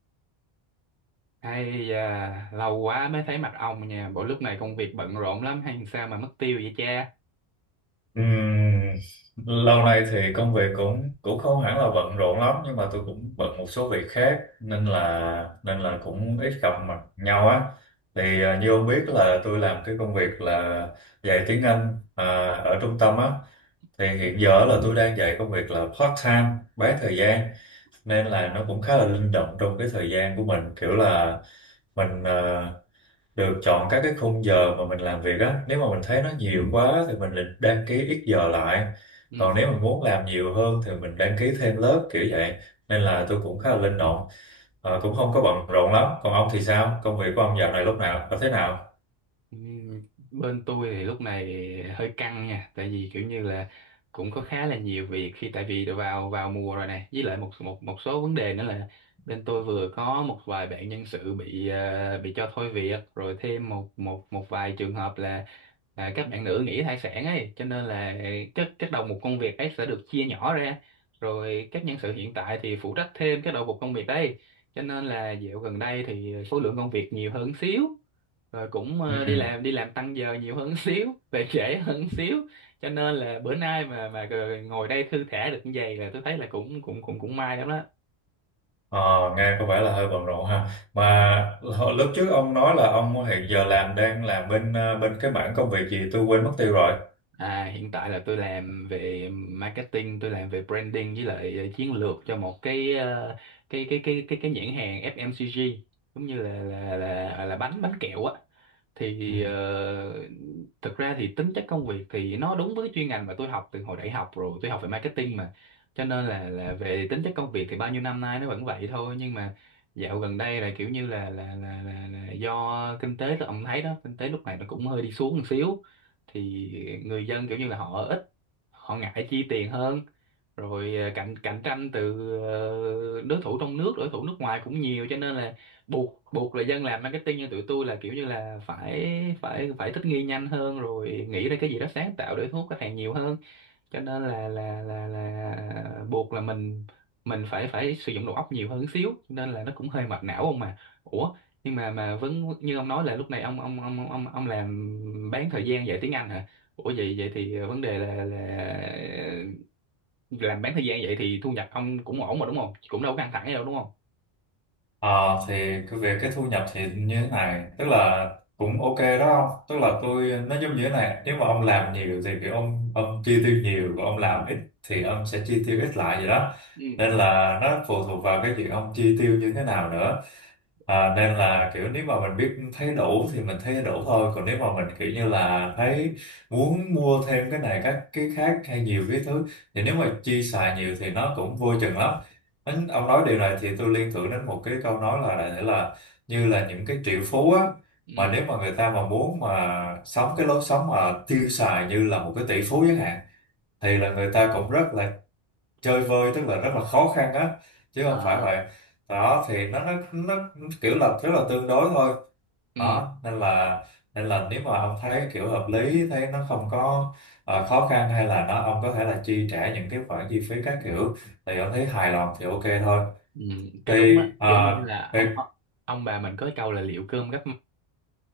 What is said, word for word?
Hay da, lâu quá mới thấy mặt ông nha. Bộ lúc này công việc bận rộn lắm hay sao mà mất tiêu vậy cha? Ừm, Lâu nay thì công việc cũng cũng không hẳn là bận rộn lắm, nhưng mà tôi cũng bận một số việc khác nên là nên là cũng ít gặp mặt nhau á. Thì à, như ông biết là tôi làm cái công việc là dạy tiếng Anh à, ở trung tâm á. Thì hiện giờ là tôi đang dạy công việc là part time, bán thời gian, nên là nó cũng khá là linh động trong cái thời gian của mình, kiểu là mình à, được chọn các cái khung giờ mà mình làm việc á. Nếu mà mình thấy nó nhiều quá thì mình định đăng ký ít giờ lại, Ừ. còn nếu mình muốn làm nhiều hơn thì mình đăng ký thêm lớp kiểu vậy. Nên là tôi cũng khá là linh động. Ờ, cũng không có bận rộn lắm. Còn ông thì sao, công việc của ông dạo này lúc nào có thế nào? Ừ, bên tôi thì lúc này hơi căng nha, tại vì kiểu như là cũng có khá là nhiều việc khi tại vì vào vào mùa rồi này, với lại một một một số vấn đề nữa là bên tôi vừa có một vài bạn nhân sự bị ờ, bị cho thôi việc, rồi thêm một một một vài trường hợp là à, các bạn nữ nghỉ thai sản ấy, cho nên là các các đầu mục công việc ấy sẽ được chia nhỏ ra, rồi các nhân sự hiện tại thì phụ trách thêm các đầu mục công việc đấy, cho nên là dạo gần đây thì số lượng công việc nhiều hơn xíu, rồi cũng ờ, đi Ừ. làm đi làm tăng giờ nhiều hơn xíu, về trễ hơn xíu, cho nên là bữa nay mà mà ngồi đây thư thả được như vậy là tôi thấy là cũng cũng cũng cũng may lắm đó. Ờ, nghe có vẻ là hơi bận rộn ha. Mà hồi- lúc trước ông nói là ông hiện giờ làm đang làm bên ờ, bên cái mảng công việc gì, tôi quên mất tiêu rồi. À, hiện tại là tôi làm về marketing, tôi làm về branding với lại ờ, chiến lược cho một cái ờ, cái cái cái cái cái nhãn hàng ép em xê giê, giống như là là là là bánh bánh kẹo á. Ừ. Thì uh, thực ra thì tính chất công việc thì nó đúng với chuyên ngành mà tôi học từ hồi đại học rồi, tôi học về marketing mà, cho nên là là về tính chất công việc thì bao nhiêu năm nay nó vẫn vậy thôi, nhưng mà dạo gần đây là kiểu như là là là là, là do kinh tế, là ông thấy đó, kinh tế lúc này nó cũng hơi đi xuống một xíu, thì người dân kiểu như là họ ít, họ ngại chi tiền hơn, rồi ờ, cạnh cạnh tranh từ ờ, đối thủ trong nước, đối thủ nước ngoài cũng nhiều, cho nên là buộc buộc là dân làm marketing như tụi tôi là kiểu như là phải phải phải thích nghi nhanh hơn, rồi nghĩ ra cái gì đó sáng tạo để thu hút khách hàng nhiều hơn, cho nên là là là là buộc là mình mình phải phải sử dụng đầu óc nhiều hơn xíu, nên là nó cũng hơi mệt não không mà. Ủa, nhưng mà mà vẫn như ông nói là lúc này ông ông ông ông ông làm bán thời gian dạy tiếng Anh hả? Ủa vậy vậy thì vấn đề là là làm bán thời gian vậy thì thu nhập ông cũng ổn mà đúng không? Cũng đâu có căng thẳng gì đâu đúng không? Ờ, thì cái về cái thu nhập thì như thế này, tức là cũng ok đó không? Tức là tôi nó giống như thế này, nếu mà ông làm nhiều thì kiểu ông ông chi tiêu nhiều, còn ông làm ít thì ông sẽ chi tiêu ít lại vậy đó. Ừ. Nên là nó phụ thuộc vào cái chuyện ông chi tiêu như thế nào nữa. À, nên là kiểu nếu mà mình biết thấy đủ thì mình thấy đủ thôi, còn nếu mà mình kiểu như là thấy muốn mua thêm cái này các cái khác hay nhiều cái thứ, thì nếu mà chi xài nhiều thì nó cũng vô chừng lắm. Anh- ông nói điều này thì tôi liên tưởng đến một cái câu nói là đại thể là như là những cái triệu phú á, mà Ừ. nếu mà người ta mà muốn mà sống cái lối sống mà tiêu xài như là một cái tỷ phú chẳng hạn, thì là người ta cũng rất là chơi vơi, tức là rất là khó khăn á, chứ không phải À. vậy. Đó thì nó nó nó kiểu là rất là tương đối thôi. Ừ. Đó nên là nên là nếu mà ông thấy kiểu hợp lý, thấy nó không có ờ, khó khăn, hay là nó ông có thể là chi trả những cái khoản chi phí các kiểu, thì ông thấy hài lòng thì ok thôi. Ừ, cái đúng Thì á, kiểu như ờ, là thì ông ông bà mình có cái câu là liệu cơm gắp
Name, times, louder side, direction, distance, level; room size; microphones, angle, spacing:
voice 1, 1.4-7.1 24.2-24.4 39.3-39.6 49.5-50.0 50.3-65.7 66.0-70.8 71.2-74.4 74.8-78.0 78.5-87.8 97.4-105.8 106.2-108.4 109.0-119.5 120.0-125.8 126.3-128.2 128.7-130.1 130.6-146.8 147.3-156.4 156.8-159.6 160.3-163.9 176.8-177.0 198.1-198.3 208.1-208.5 212.8-213.0 223.4-225.4 225.9-227.5, right 5 dB, 65° right, 0.7 m, -30 dB
voice 2, 8.1-17.8 18.2-23.5 24.0-27.8 28.1-31.6 32.0-32.8 33.4-39.0 39.4-44.6 44.8-48.9 79.1-79.4 88.9-97.1 109.3-109.5 165.0-176.7 177.0-180.5 180.9-192.3 192.7-197.8 198.2-203.2 203.8-205.2 205.8-207.6 207.9-208.7 209.1-212.2 212.8-213.9 214.1-223.2 223.9-224.8 225.1-225.4, equal, 5° left, 0.8 m, -23 dB
2.1 x 2.0 x 3.0 m
omnidirectional pair, 1.1 m